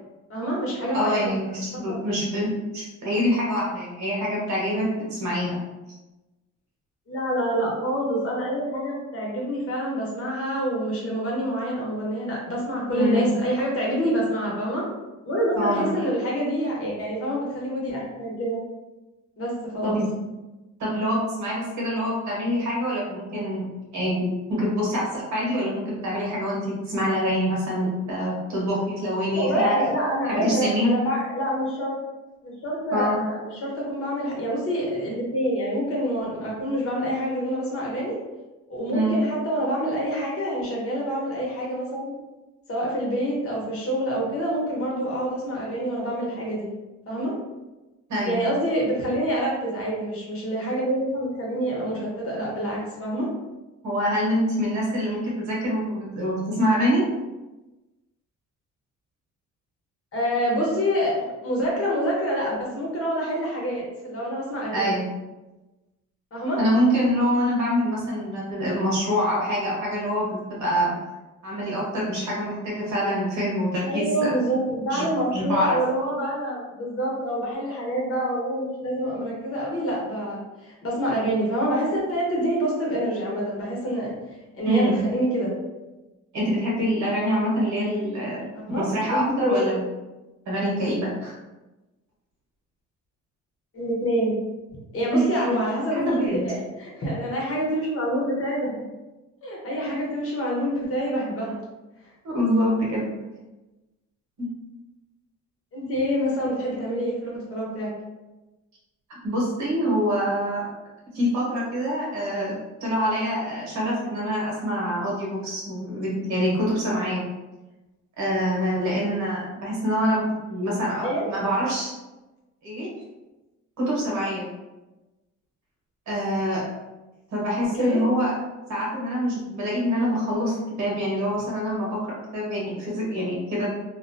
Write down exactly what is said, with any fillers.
فاهمة؟ مش حاجة آه، معيّنة يعني مش ب مش ب مش بتأيّدي حاجة واحدة، يعني أي حاجة بتعجبِك بتسمعيها. لا، لا، لأ خالص، أنا أي حاجة بتعجبني فعلًا باسمعها ومش لمغني معيّن أو مغنية لأ، باسمع كل الناس، إمم. أي حاجة بتعجبني باسمعها فاهمة؟ المهم بس آه. باحس إن الحاجة دي يعني فاهمة، بتخلّي مودي أحسن كده، بس طب خلاص. طب اللي هو بتسمعي بس كده اللي هو بتعملي حاجة والّا ممكن يعني ممكن تبُصّي على السقف عادي والّا ممكن بتعملي حاجة وأنتِ بتسمعي الأغاني مثلًا بت بتطبخي، تلوّني، والله في حاجة لأ، أنا بتحبي عادي أنا ترسمي؟ أنا باع لأ مش شرط مش شرط آه. لأ، مش شرط أكون باعمل ح يعني بُصّي الاتنين، يعني ممكن ما أكون مش باعمل أي حاجة غير إن أنا باسمع أغاني، وممكن إمم. حتى وأنا باعمل أي حاجة يعني شغّالة باعمل أي حاجة مثلًا، سواء في البيت أو في الشغل أو كده، ممكن برضه أقعد أسمع أغاني وأنا باعمل الحاجة دي، فاهمة؟ أيوه. يعني قصدي بتخلّيني أركّز عادي، مش مش اللي هي حاجة اللي هي مثلًا بتخلّيني أبقى مشتتة، لأ بالعكس، فاهمة؟ هو هل أنتِ من الناس اللي ممكن تذاكر وبت وبتسمع أغاني؟ آآ بُصّي مذاكرة، مذاكرة لأ، بس ممكن أقعد أحل حاجات لو أنا باسمع أغاني، أيوه. فاهمة؟ أنا ممكن اللي هو وأنا باعمل مثلًا ب مشروع أو حاجة أو حاجة اللي هو بتبقى عملي أكتر، مش حاجة محتاجة فعلًا فِهم وتركيز، أيوه بالضبط، مش باعمل مش مشروع باعرف. واللي هو بقى بالضبط، أو باحل حاجات بقى واللي هو مش لازم أبقى مركّزة أوي، لأ ب باسمع أغاني، فاهمة؟ باحس إن هي بتدّيني positive energy عامةً، باحس إن إن هي إمم. بتخلّيني كده، أنتِ بتحبي الأغاني عامةً اللي هي ال فاهمة؟ المفرحة أكتر وأنتِ؟ والّا الأغاني الكئيبة؟ الاتنين. يعني بُصّي هو على حسب حسب الmood الmood. بتاعي، يعني أنا أي حاجة بتمشي مع الmood بتاعي باحب أي حاجة بتمشي مع الmood بتاعي باحبها. بالضبط كده. أنتِ إيه مثلًا بتحبي تعملي إيه في الوقت الفراغ بتاعِك؟ بُصّي، هو في فترة كده آآ طلع عليّا شغف إن أنا أسمع audiobooks فيد يعني كُتب سمعية. آآ لإن باحس إن هو أنا مثلًا أ إيه؟ ما باعرفش إيه؟ كُتب سمعية. آآ فباحس إن أوكي. هو ساعات إن أنا مش بالاقي إن أنا باخلّص الكتاب، يعني اللي هو مثلًا أنا لمّا باقرأ كتاب يعني فيزي يعني كده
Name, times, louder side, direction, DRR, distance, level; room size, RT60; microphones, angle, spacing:
voice 1, 0.3-1.3 1.7-2.0 7.1-14.8 15.2-18.6 19.4-20.0 29.3-32.0 32.4-38.2 38.7-42.1 42.7-46.7 47.1-47.3 48.2-53.3 60.1-64.9 66.3-66.6 73.9-84.1 84.5-85.5 88.7-89.7 93.7-94.3 94.9-98.8 99.4-101.6 105.7-107.9 121.0-121.3 127.8-128.0, equal, 45° left, -3 dB, 1.0 m, -26 dB
voice 2, 0.9-5.6 12.9-13.3 15.6-16.0 19.8-20.0 20.8-23.7 23.9-29.9 30.3-30.9 32.9-33.2 38.9-39.2 48.1-48.4 53.8-57.0 64.7-65.0 66.5-70.9 71.4-74.4 74.9-75.8 84.6-85.0 86.3-89.9 90.5-91.3 95.1-95.5 95.9-96.4 102.2-103.0 104.4-104.5 109.2-110.7 111.1-112.5 112.8-117.3 118.2-121.9 122.6-122.9 123.8-124.5 126.1-126.6 127.3-128.3 128.7-131.9 132.3-133.7, equal, 70° right, -4 dB, 1.1 m, -25 dB
2.4 x 2.1 x 2.6 m, 1.1 s
cardioid pair, 90°, 30 cm